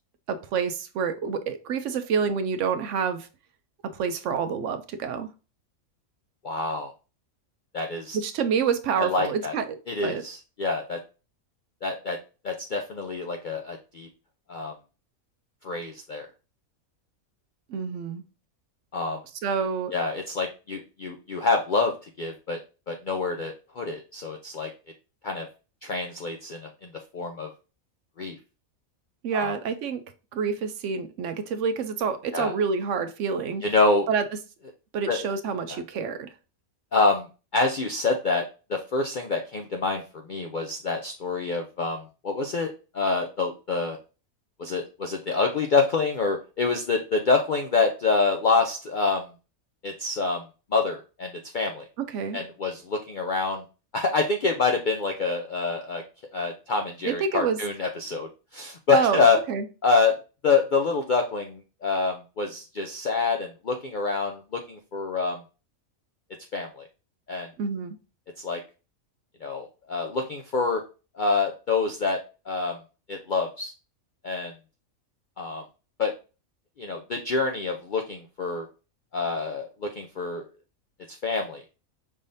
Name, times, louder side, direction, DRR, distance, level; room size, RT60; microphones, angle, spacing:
voice 1, 0.3-3.3 3.9-5.3 8.1-10.2 17.7-18.2 19.4-19.9 29.2-30.0 30.3-33.6 34.1-34.2 34.9-36.3 52.1-52.4 57.0-57.6 58.9-59.6 67.6-68.0, right 6 dB, 70° right, 9 dB, 0.8 m, -27 dB
voice 2, 6.4-6.9 7.7-8.2 9.0-9.5 9.9-11.0 11.8-12.2 12.4-14.1 14.5-14.7 15.6-16.3 18.9-19.2 19.9-22.6 22.9-24.7 25.2-25.5 25.8-27.5 28.2-28.4 29.3-29.5 32.3-32.5 33.6-34.1 35.1-35.3 35.7-35.8 36.9-37.3 37.5-38.4 38.7-40.0 40.3-44.0 44.6-49.3 49.8-50.4 50.7-51.9 52.3-53.6 53.9-56.0 56.3-59.4 59.8-60.1 60.4-65.4 66.5-66.8 67.3-67.5 68.4-68.6 69.4-70.8 71.2-72.2 72.5-72.8 73.1-73.7 74.2-74.5 75.4-75.6 76.0-76.1 76.8-78.7 79.1-80.4 81.1-81.6, left 4 dB, 60° left, 4 dB, 0.5 m, -26 dB
5.4 x 3.5 x 2.6 m, 0.32 s
omnidirectional pair, 1.4 m